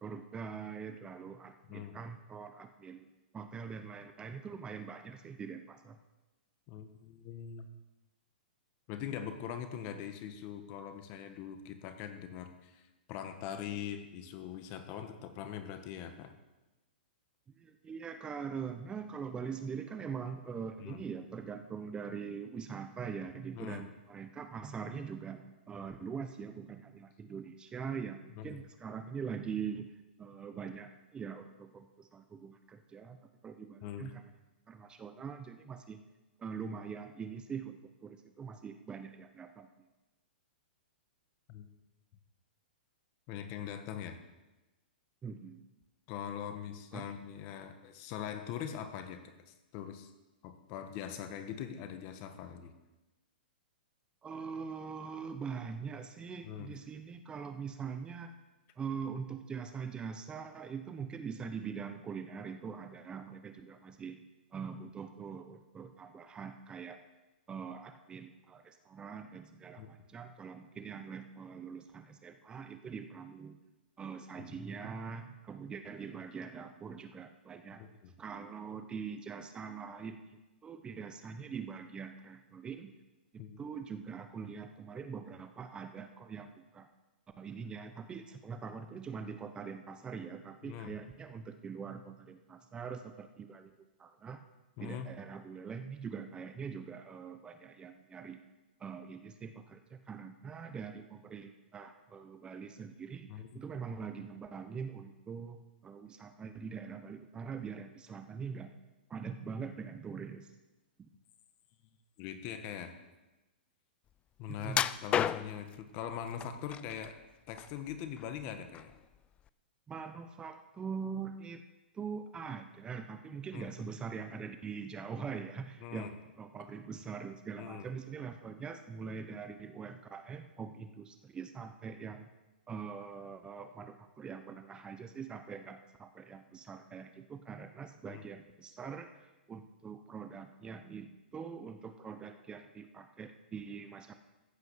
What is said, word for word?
tour guide, lalu admin hmm. kantor, admin hotel dan lain-lain itu lumayan banyak sih di Denpasar. Hmm. Berarti nggak berkurang itu, nggak ada isu-isu kalau misalnya dulu kita kan dengar perang tarif, isu wisatawan tetap ramai berarti ya Kak? Iya, karena kalau Bali sendiri kan emang eh, hmm. ini ya tergantung dari wisata ya gitu, dan hmm. mereka pasarnya juga eh, luas ya, bukan hanya Indonesia yang mungkin hmm. sekarang ini lagi eh, banyak ya untuk pemutusan hubungan kerja, tapi kalau di Bali hmm. kan internasional, jadi masih eh, lumayan ini sih untuk turis itu masih banyak yang datang. Banyak yang datang ya. Hmm. Kalau misalnya selain turis apa aja Kak? Turis apa jasa kayak gitu, ada jasa apa lagi? Oh, banyak sih Hmm. di sini. Kalau misalnya eh, untuk jasa-jasa itu mungkin bisa di bidang kuliner itu ada. Mereka juga masih eh, butuh tuh untuk tambahan kayak eh, admin eh, restoran dan segala macam. Kalau mungkin yang level lulusan S M A itu di pramu eh, sajinya, kemudian di bagian dapur juga banyak. Kalau di jasa lain itu biasanya di bagian traveling itu juga aku lihat kemarin beberapa ada kok yang buka eh, ininya. Tapi sepengetahuanku itu cuma di kota Denpasar ya. Tapi Hmm. kayaknya untuk di luar kota Denpasar seperti Bali Utara, di Hmm. daerah Buleleng ini juga kayaknya juga eh, banyak yang nyari eh, ini sih pekerja, karena dari pemerintah eh, Bali sendiri Hmm. itu memang lagi ngembangin untuk eh, wisata di daerah Bali Utara biar yang di selatan ini nggak padat banget dengan turis. Gitu ya kayak menarik kalau misalnya itu. Kalau manufaktur kayak tekstil gitu di Bali nggak ada kayak? Manufaktur itu ada, tapi mungkin nggak Hmm. sebesar yang ada di Jawa ya, yang Hmm. uh, pabrik besar dan segala macam. Hmm. Di sini levelnya mulai dari U M K M, home industri sampai yang uh, manufaktur yang menengah aja sih, sampai nggak sampai yang besar kayak gitu, karena sebagian besar untuk produknya itu untuk produk yang dipakai di masyarakat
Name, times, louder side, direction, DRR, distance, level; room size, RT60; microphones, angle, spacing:
voice 1, 0.0-3.1 3.3-6.0 17.6-29.9 30.2-33.2 33.4-34.1 34.7-36.0 36.4-39.9 45.2-45.6 46.9-47.1 54.2-58.3 58.8-64.2 64.5-67.0 67.5-73.6 74.0-77.8 78.2-82.9 83.3-86.9 87.4-93.7 94.0-94.4 94.8-98.4 98.8-108.7 109.1-110.5 111.0-111.1 114.5-114.8 119.9-121.6 121.9-132.3 132.7-144.1, right 6 dB, 15° right, 8 dB, 0.8 m, -43 dB
voice 2, 6.7-7.7 8.9-16.3 20.8-21.0 23.5-23.8 28.3-28.6 33.8-34.1 41.5-41.7 43.3-44.2 46.1-50.1 50.4-52.7 56.4-56.7 69.8-69.9 77.8-78.1 83.4-83.6 90.6-90.9 94.8-95.1 103.3-103.6 112.2-112.9 114.4-117.2 117.5-118.9 123.5-123.7 125.8-126.1 126.6-126.7 127.6-127.9 138.0-138.2, left 9 dB, 40° left, 8 dB, 1.5 m, -42 dB
sound 1, 114.7-115.7 116.4-117.1 117.5-118.4 118.7-118.9 119.5-119.6, left 10 dB, 20° left, 0.4 m, -32 dB
15.0 x 8.0 x 6.4 m, 1.1 s
hypercardioid pair, 130°, 6 cm